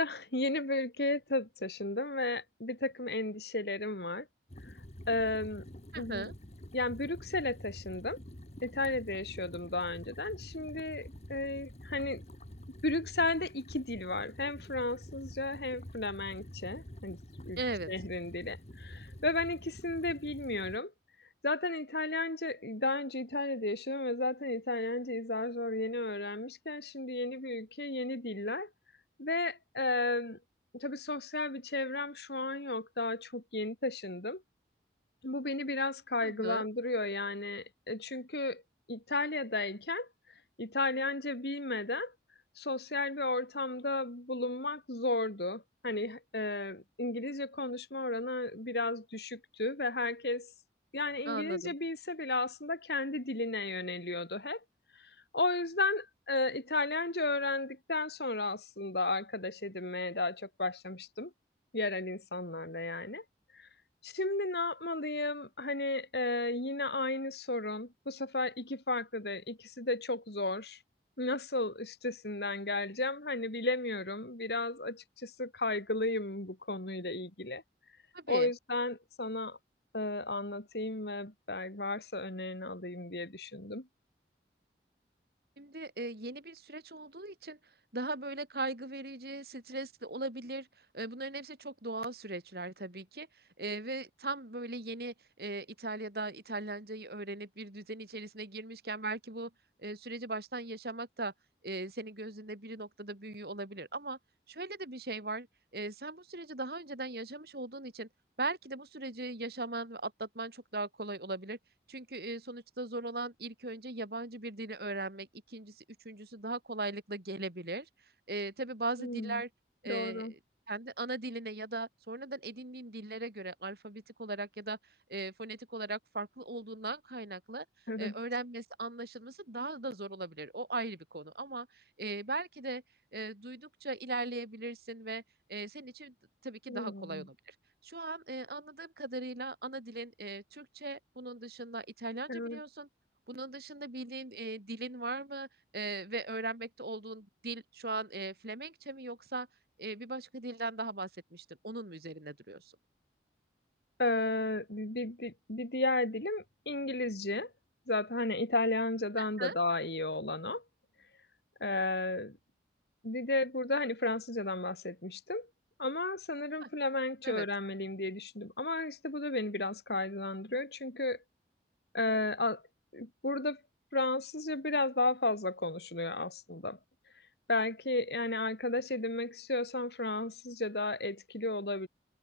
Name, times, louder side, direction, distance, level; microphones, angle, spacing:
voice 1, 0.0-4.3 4.6-4.7 5.1-5.7 6.0-6.3 6.7-8.2 8.6-12.2 12.8-17.6 17.9-20.9 21.4-28.7 29.2-30.4 30.7-34.4 35.2-38.6 38.9-40.1 40.6-42.1 42.6-50.5 50.9-54.6 55.3-61.3 61.7-63.2 63.5-63.7 64.0-70.8 71.2-77.6 78.3-79.6 79.9-83.9 119.0-119.4 119.9-120.3 127.9-128.2 136.7-137.3 142.3-142.6 154.0-157.5 157.9-160.6 161.6-162.4 163.0-165.5 165.8-171.2 171.9-172.6 172.9-173.6 173.9-176.8 177.5-181.9, left 2 dB, 70° left, 4.1 m, -33 dB
sound 1, 4.5-20.8, equal, 40° left, 3.4 m, -48 dB
voice 2, 5.9-6.3 17.6-17.9 36.2-36.7 51.3-51.7 78.1-78.5 85.6-87.6 87.9-93.3 93.6-95.1 95.4-99.5 99.8-101.3 101.6-104.2 104.5-105.5 105.7-108.1 108.4-111.6 111.9-117.9 118.3-119.5 119.8-120.3 120.7-124.8 125.1-127.6 128.0-132.8 133.1-135.2 135.5-136.1 136.4-137.5 137.8-142.9 143.3-145.5 145.7-149.5 149.8-152.7 159.2-159.6 166.6-166.7 167.2-167.4, right 2 dB, 60° right, 3.2 m, -39 dB
head